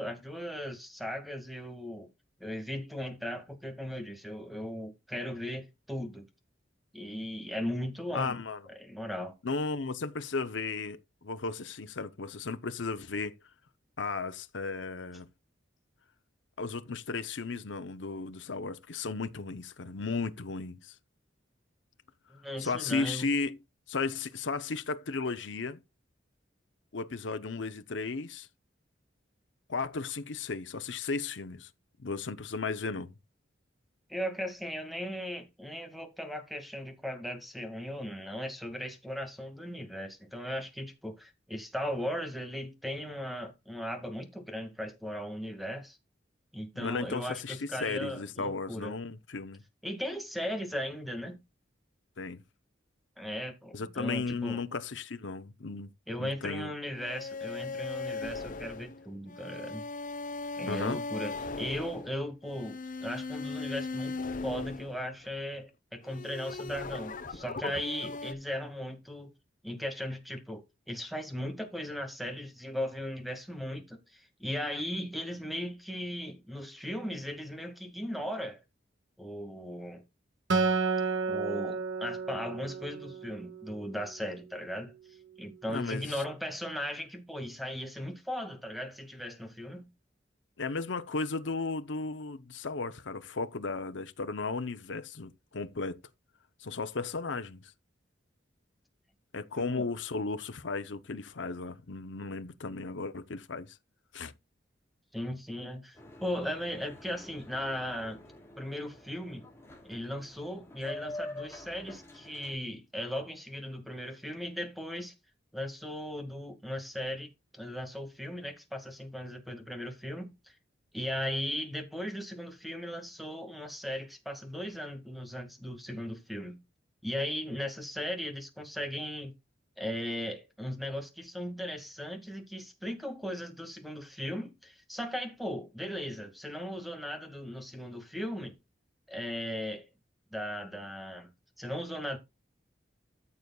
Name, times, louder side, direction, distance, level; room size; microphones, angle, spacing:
voice 1, 0.0-2.1 2.4-6.3 6.9-8.4 8.7-9.3 22.3-23.3 34.1-46.0 46.5-48.9 49.8-51.4 53.2-54.6 56.1-59.8 60.6-64.2 64.4-69.3 69.6-78.6 79.2-80.0 81.3-84.9 85.4-89.9 99.6-99.9 105.1-108.2 108.6-109.5 109.8-115.1 115.5-120.5 120.9-126.6 127.0-129.3 129.8-138.6 139.1-139.9 140.3-141.3 141.6-142.2, equal, ahead, 2.1 m, -37 dB
voice 2, 8.1-8.6 9.4-13.4 14.0-15.3 16.6-21.0 22.6-23.6 23.9-25.8 26.9-28.5 29.7-31.7 32.0-33.1 46.7-49.6 52.2-52.4 53.7-55.9 56.2-56.7 60.7-61.0 85.7-86.2 90.6-96.0 96.6-97.7 99.3-103.8 104.1-104.3, left 4 dB, 85° left, 0.8 m, -35 dB
sound 1, 57.0-65.5 66.0-68.3, left 3 dB, 45° left, 1.0 m, -38 dB
Acoustic guitar, 80.5-83.9, right 4 dB, 75° right, 1.8 m, -31 dB
Boat Water vehicle, 105.9-112.6, left 1 dB, 15° left, 3.0 m, -46 dB
14.0 x 6.9 x 2.4 m
head